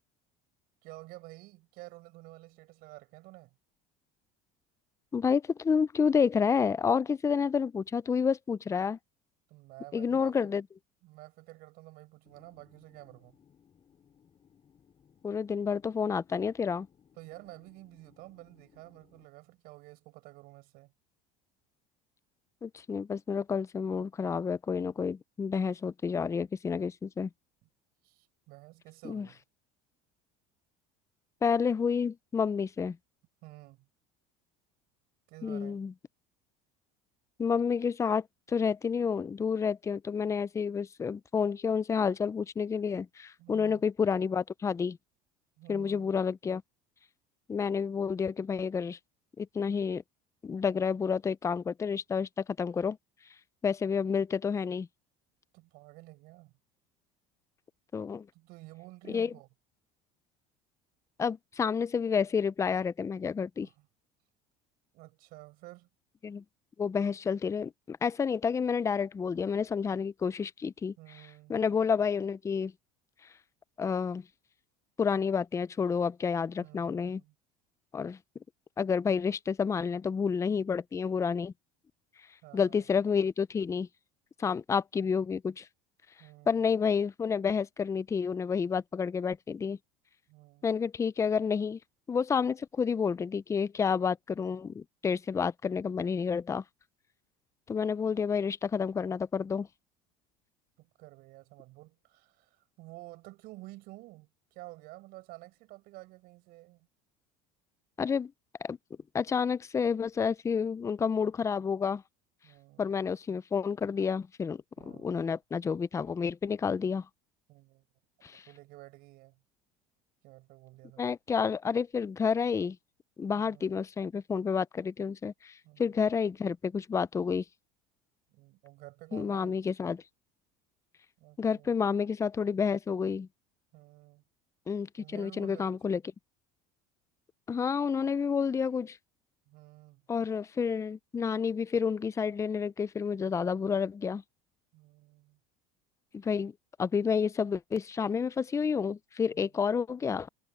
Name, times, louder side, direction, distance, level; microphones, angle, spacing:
voice 1, 0.8-3.6 9.5-10.3 11.0-13.4 17.2-20.9 27.6-27.7 28.0-29.4 33.4-33.9 35.3-35.8 43.4-43.8 45.6-46.2 55.5-56.5 58.1-59.5 63.6-63.9 64.9-65.9 71.0-71.5 76.6-77.3 82.4-82.9 86.2-86.6 90.3-90.8 100.8-106.9 112.4-113.0 114.8-115.4 117.5-117.8 118.3-119.4 120.2-121.1 123.4-123.7 125.6-126.0 128.3-129.6 131.2-131.8 133.7-134.2 135.0-135.8 139.5-140.0 144.7-145.4 149.3-149.4, right 20 dB, 65° right, 5.3 m, -51 dB
voice 2, 5.1-9.0 9.9-10.6 15.2-16.9 22.6-27.3 29.0-29.3 31.4-33.0 35.4-35.9 37.4-45.0 45.7-46.6 47.5-49.0 49.4-50.0 50.4-53.0 53.6-54.9 57.9-58.3 59.1-59.3 61.2-63.7 66.2-66.4 66.8-70.9 71.5-72.7 73.8-74.2 75.0-77.2 77.9-78.2 78.8-81.5 82.5-83.9 84.4-85.7 86.5-89.8 90.6-91.8 92.1-96.6 97.7-99.7 108.0-108.3 108.6-108.8 109.1-112.0 112.8-117.1 118.2-118.5 121.0-122.8 123.2-127.4 129.1-130.0 131.4-133.3 134.7-136.0 137.5-139.0 140.1-144.2 146.1-146.5 146.8-150.3, left 6 dB, 15° left, 0.5 m, -30 dB
sound 1, 12.2-19.3, left 8 dB, 35° left, 6.2 m, -64 dB
supercardioid pair, 115°, 17 cm